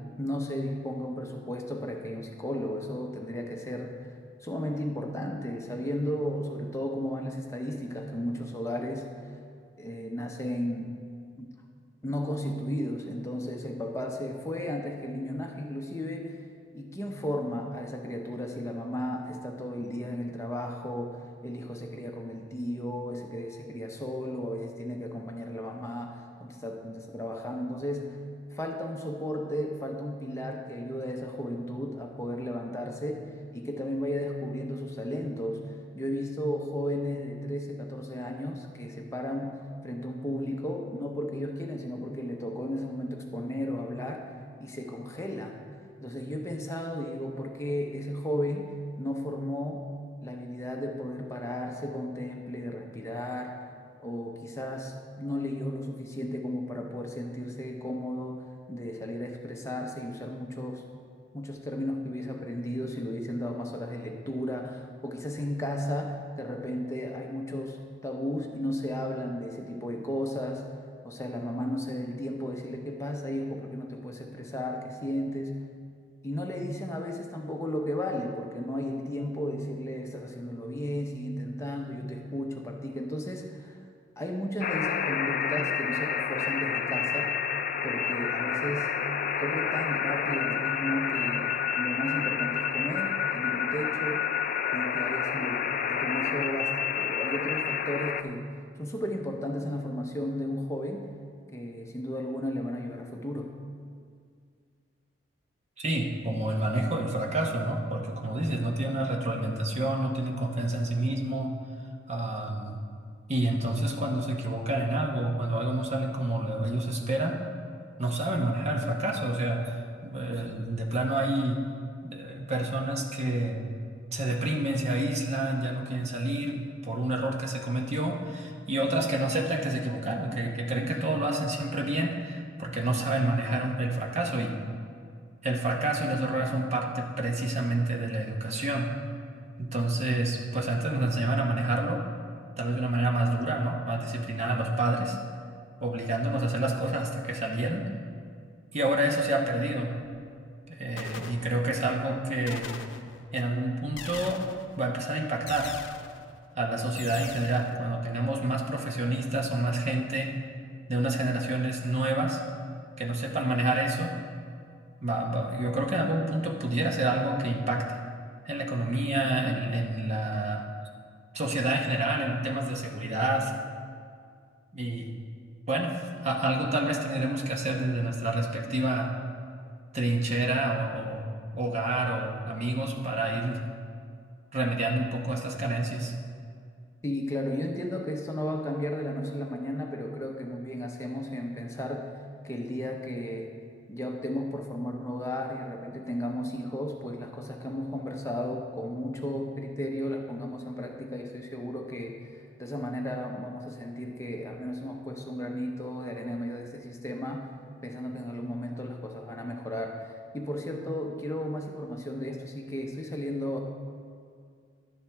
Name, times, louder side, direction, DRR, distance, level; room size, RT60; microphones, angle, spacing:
voice 1, 0.2-4.0 4.4-9.1 9.8-11.0 11.4-11.5 12.0-16.4 16.7-28.2 28.5-44.3 44.6-45.7 46.0-48.7 49.0-49.8 50.2-53.5 54.0-60.8 61.3-67.8 68.0-70.6 71.0-75.6 76.2-83.8 84.2-87.3 87.8-88.9 89.4-94.2 94.7-95.6 95.9-98.5 98.8-101.1 101.5-103.5 187.0-192.1 192.4-193.5 193.9-207.5 207.8-213.6, left 1 dB, 15° left, 1 dB, 0.7 m, -34 dB
sound 1, 84.6-98.2, left 8 dB, 45° left, 0.4 m, -29 dB
voice 2, 105.8-111.5 112.1-112.8 113.3-117.4 118.0-121.6 122.0-123.6 124.1-126.6 126.8-134.5 135.4-138.9 139.6-142.0 142.6-145.2 145.8-147.9 148.7-149.9 150.7-152.7 153.3-154.4 154.8-155.7 156.6-160.3 160.9-162.4 163.0-164.1 165.0-168.0 168.4-170.7 171.3-173.5 174.7-175.1 175.7-179.1 179.9-181.2 181.5-183.6 184.5-186.1, right 1 dB, 35° right, 2 dB, 1.0 m, -28 dB
sound 2, 150.0-150.4 151.0-151.9 152.5-153.4 154.0-154.8 155.5-156.3 157.0-157.7, left 6 dB, 90° left, 0.6 m, -41 dB
11.5 x 10.0 x 3.4 m, 2.2 s
head